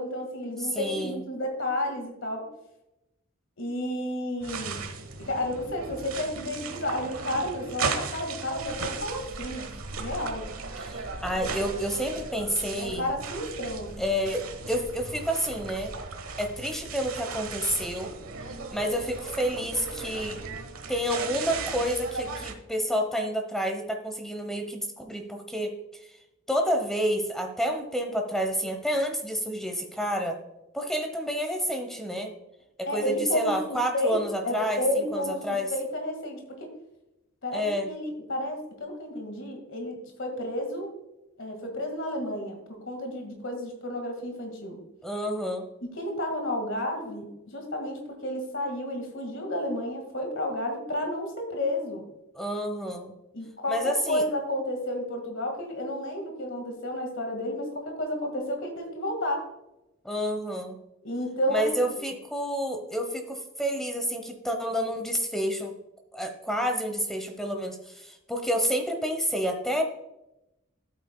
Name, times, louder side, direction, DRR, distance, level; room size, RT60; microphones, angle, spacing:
voice 1, 0.0-2.4 3.6-4.8 5.2-9.7 10.0-10.5 12.8-14.1 32.9-34.2 34.4-36.7 37.4-40.9 41.4-44.8 45.8-52.1 53.3-59.5 61.0-62.1, left 1 dB, 65° left, 4 dB, 1.8 m, -31 dB
voice 2, 0.7-1.2 10.8-13.1 14.0-15.9 16.4-18.1 18.7-20.4 20.9-25.7 26.5-30.4 30.7-32.3 32.8-35.7 37.5-37.9 45.0-45.7 52.3-53.1 53.7-54.2 60.0-60.8 61.5-65.7 66.1-69.8, equal, ahead, 4 dB, 0.9 m, -29 dB
sound 1, 4.4-22.5, right 4 dB, 90° right, 1.2 m, -37 dB
12.5 x 8.6 x 2.2 m, 0.90 s
head